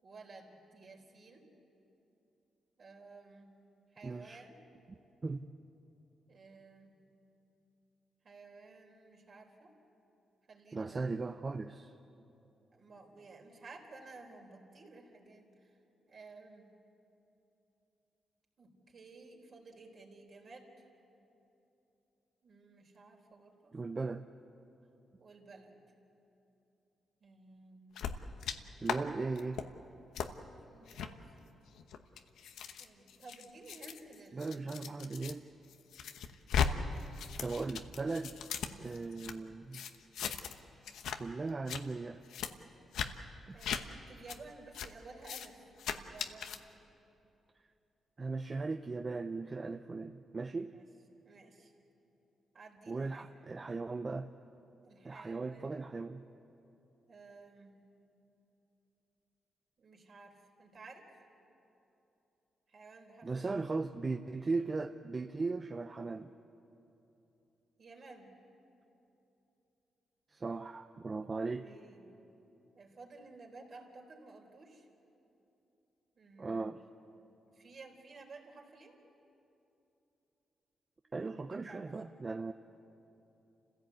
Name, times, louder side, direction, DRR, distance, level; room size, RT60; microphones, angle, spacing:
voice 1, 0.0-1.5 2.8-3.5 3.9-4.6 6.3-7.0 8.2-9.7 10.5-11.1 12.7-15.8 16.1-16.7 18.6-20.9 22.4-24.0 25.2-25.7 27.2-27.9 30.7-31.4 32.8-35.0 38.3-38.4 43.5-45.7 45.9-46.5 50.7-50.8 51.2-51.7 52.5-53.2 54.8-55.8 57.1-57.8 59.8-61.2 62.7-63.5 67.8-68.3 71.1-71.3 71.6-72.1 72.7-74.9 76.2-76.8 77.5-79.0 81.0-81.9, right 3 dB, 50° right, 2 dB, 3.9 m, -54 dB
voice 2, 4.0-4.4 5.2-5.5 10.7-11.9 23.7-24.3 28.8-29.6 34.3-35.5 37.4-38.3 38.8-39.8 41.2-42.2 43.5-43.6 48.2-50.7 52.9-54.3 55.0-56.2 63.2-66.3 70.3-71.7 76.4-76.8 81.1-82.5, right 3 dB, 30° right, 7 dB, 0.7 m, -38 dB
sound 1, 28.0-28.6 28.8-29.0 29.4-29.6 30.1-30.3 30.9-31.1 31.8-35.3 35.7-36.7 37.0-39.3 39.7-40.6 40.8-41.2 41.5-41.8 42.3-42.5 42.9-43.1 43.6-43.8 44.3-44.4 44.7-44.9 45.2-45.5 45.8-46.6, left 7 dB, 85° left, 1.0 m, -37 dB
29.0 x 16.0 x 8.3 m, 2.9 s
cardioid pair, 90°, 0 cm